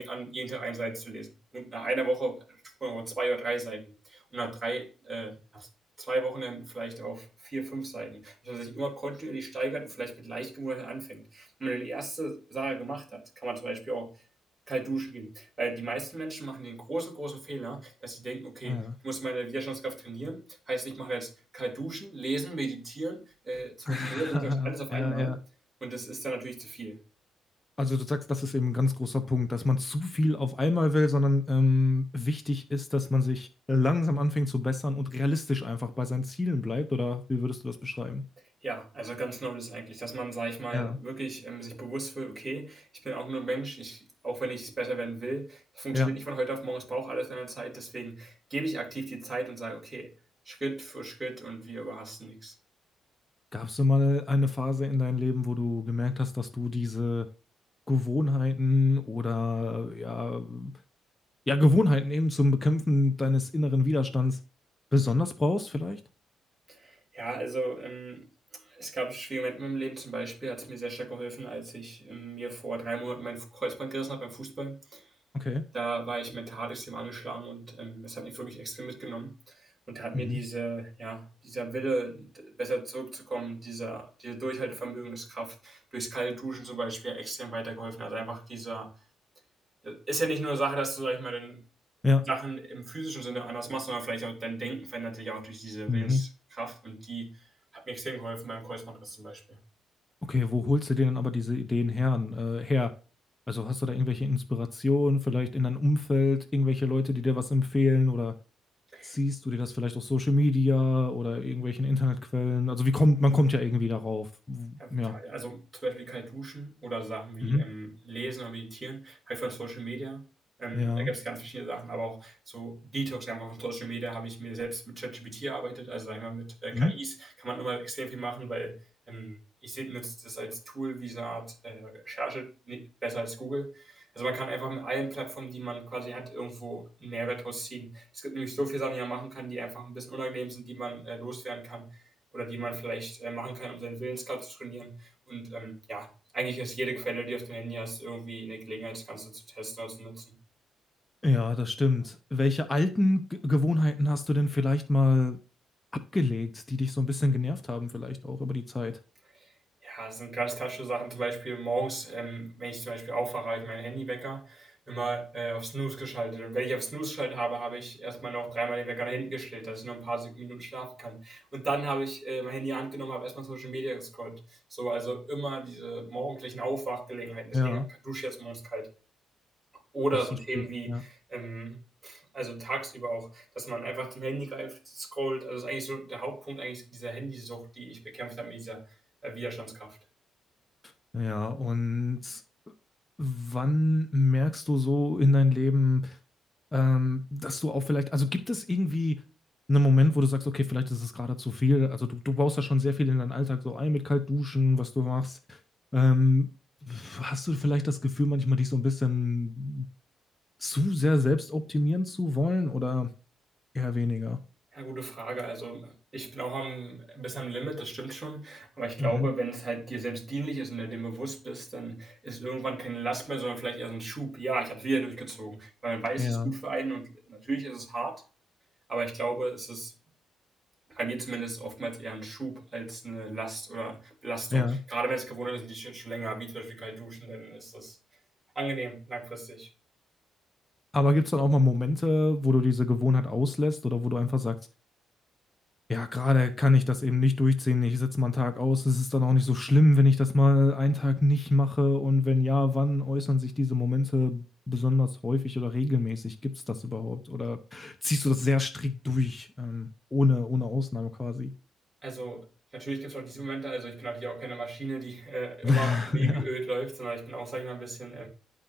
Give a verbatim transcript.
an, jeden Tag eine Seite zu lesen. Und nach einer Woche nur zwei oder drei Seiten. Und nach drei, äh, nach zwei Wochen dann vielleicht auf vier, fünf Seiten. Dass man sich immer kontinuierlich steigert und vielleicht mit Leichtgewohnheiten anfängt. Wenn man die erste Sache gemacht hat, kann man zum Beispiel auch kalt duschen gehen. Weil die meisten Menschen machen den großen, großen Fehler, dass sie denken, okay, Ja. ich muss meine Widerstandskraft trainieren. Heißt, ich mache jetzt kalt duschen, lesen, meditieren, äh, zum Beispiel alles auf Ja, einmal. ja. Und das ist dann natürlich zu viel. Also du sagst, das ist eben ein ganz großer Punkt, dass man zu viel auf einmal will, sondern ähm, wichtig ist, dass man sich langsam anfängt zu bessern und realistisch einfach bei seinen Zielen bleibt, oder wie würdest du das beschreiben? Ja, also ganz genau das eigentlich, dass man, sage ich mal, Ja, wirklich ähm, sich bewusst wird, okay, ich bin auch nur ein Mensch, ich, auch wenn ich es besser werden will, funktioniert ja, nicht von heute auf morgen, es braucht alles seine Zeit, deswegen gebe ich aktiv die Zeit und sage, okay, Schritt für Schritt und wir überhasten nichts. Gab es mal eine Phase in deinem Leben, wo du gemerkt hast, dass du diese Gewohnheiten oder ja, ja, Gewohnheiten eben zum Bekämpfen deines inneren Widerstands besonders brauchst, vielleicht? Ja, also ähm, es gab schwierige Momente in meinem Leben, zum Beispiel hat es mir sehr stark geholfen, als ich ähm, mir vor drei Monaten mein Kreuzband gerissen habe beim Fußball. Okay. Da war ich mental extrem angeschlagen und ähm, das hat mich wirklich extrem mitgenommen und hat mir Mhm. diese, ja, dieser Wille, d- besser zurückzukommen, dieser, diese Durchhaltevermögen, das Kraft, durchs kalte Duschen zum Beispiel extrem weitergeholfen. Also einfach dieser, ist ja nicht nur eine Sache, dass du, sag ich mal, den Ja. Sachen im physischen Sinne anders machst, sondern vielleicht auch dein Denken verändert sich auch durch diese Mhm. Willenskraft und die hat mir extrem geholfen beim Kreuzbandriss zum Beispiel. Okay, wo holst du dir denn aber diese Ideen her, äh, her? Also hast du da irgendwelche Inspirationen, vielleicht in deinem Umfeld, irgendwelche Leute, die dir was empfehlen oder ziehst du dir das vielleicht aus Social Media oder irgendwelchen Internetquellen? Also wie kommt man kommt ja irgendwie darauf. W- Ja, Ja. also zum Beispiel kalt duschen oder Sachen wie Mhm. ähm, Lesen oder Meditieren, halt von Social Media. Ähm, da Ja. gibt es ganz verschiedene Sachen, aber auch so Detox einfach von Social Media habe ich mir selbst mit ChatGPT erarbeitet, also sag ich mal mit äh, Mhm. K Is kann man immer extrem viel machen, weil ähm, ich sehe nutze das als Tool wie so eine Art äh, Recherche, nee, besser als Google. Also man kann einfach mit allen Plattformen, die man quasi hat, irgendwo einen Mehrwert draus ziehen. Es gibt nämlich so viele Sachen, die man machen kann, die einfach ein bisschen unangenehm sind, die man äh, loswerden kann oder die man vielleicht äh, machen kann, um seinen Willenskraft zu trainieren. Und ähm, ja, eigentlich ist jede Quelle, die du auf dem Handy hast, irgendwie eine Gelegenheit, das Ganze zu testen oder zu nutzen. Ja, das stimmt. Welche alten G Gewohnheiten hast du denn vielleicht mal abgelegt, die dich so ein bisschen genervt haben vielleicht auch über die Zeit? Ja, das sind ganz klassische Sachen, zum Beispiel morgens, ähm, wenn ich zum Beispiel aufwache, habe ich meinen Handywecker immer äh, auf Snooze geschaltet. Und wenn ich auf Snooze geschaltet habe, habe ich erstmal noch dreimal den Wecker nach hinten gestellt, dass ich noch ein paar Sek- Minuten schlafen kann. Und dann habe ich äh, mein Handy in die Hand genommen, habe erstmal Social Media gescrollt. So, also immer diese morgendlichen Aufwachgelegenheiten. Deswegen Ja, dusche ich jetzt morgens kalt. Oder das so verstehe Themen ich, wie, ja. ähm, also tagsüber auch, dass man einfach zum Handy greift, scrollt. Also das ist eigentlich so der Hauptpunkt, eigentlich dieser Handysucht, die ich bekämpft habe mit dieser äh, Widerstandskraft. Ja, und wann merkst du so in deinem Leben, ähm, dass du auch vielleicht also, gibt es irgendwie einen Moment, wo du sagst: „Okay, vielleicht ist es gerade zu viel?“ Also, du du baust ja schon sehr viel in deinen Alltag so ein mit kalt duschen, was du machst. Ähm, hast du vielleicht das Gefühl, manchmal dich so ein bisschen zu sehr selbst optimieren zu wollen oder eher weniger? Ja, gute Frage. Also, ich bin auch am bis am Limit, das stimmt schon. Aber ich Mhm. glaube, wenn es halt dir selbst dienlich ist und du dir bewusst bist, dann ist irgendwann keine Last mehr, sondern vielleicht eher so 'n Schub. Ja, ich habe es wieder durchgezogen, weil man weiß, es ist Ja. gut für einen und natürlich ist es hart, aber ich glaube, es ist bei mir zumindest oftmals eher 'n Schub als 'ne Last oder Belastung. Ja. Grade wenn es Gewohnheiten sind, die ich jetzt schon länger habe, wie zum Beispiel kalt duschen, dann ist das angenehm langfristig. Aber gibt's dann auch mal Momente, wo du diese Gewohnheit auslässt oder wo du einfach sagst: Ja, gerade kann ich das eben nicht durchziehen. Ich setze mal 'n Tag aus. Es ist dann auch nicht so schlimm, wenn ich das mal einen Tag nicht mache und wenn ja, wann äußern sich diese Momente besonders häufig oder regelmäßig? Gibt's das überhaupt oder ziehst du das sehr strikt durch, ähm, ohne ohne Ausnahme quasi? Also, natürlich gibt es auch diese Momente, also ich bin natürlich auch keine Maschine, die äh, immer wie geölt läuft, sondern ich bin auch, sage ich mal, ein bisschen, ähm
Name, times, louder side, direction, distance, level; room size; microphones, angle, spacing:
voice 1, 0.0-5.7 6.0-14.1 14.7-25.3 25.8-27.0 38.6-50.1 50.4-52.5 66.7-68.3 68.5-75.1 75.7-88.9 89.8-91.6 92.2-97.5 97.7-99.6 108.9-109.2 114.8-120.2 120.6-128.8 129.1-129.4 129.6-142.0 142.3-150.4 159.3-159.5 159.8-178.9 179.7-188.8 189.2-190.0 214.7-228.2 228.9-229.9 230.9-238.0 238.5-239.7 262.0-262.5 262.7-268.3, right 2 dB, 20° right, 2.7 m, -35 dB
voice 2, 18.6-18.9 23.9-25.4 27.8-38.2 40.7-41.0 45.9-46.1 53.5-57.3 57.9-60.7 61.5-64.4 64.9-66.0 75.3-75.7 80.1-80.4 92.0-92.2 95.9-96.2 100.2-102.9 103.5-108.4 109.0-115.1 117.4-117.6 120.7-121.1 126.7-126.9 151.2-155.4 155.9-159.0 177.5-177.9 180.9-181.0 191.1-192.4 193.2-196.2 196.7-199.2 199.7-205.6 205.9-206.5 206.8-209.9 210.6-213.1 213.7-214.4 219.0-219.3 226.2-226.5 234.5-234.8 240.9-244.6 245.9-261.5 265.6-266.4, left 2 dB, 20° left, 0.7 m, -26 dB
11.5 x 3.9 x 2.7 m
cardioid pair, 90°, 0 cm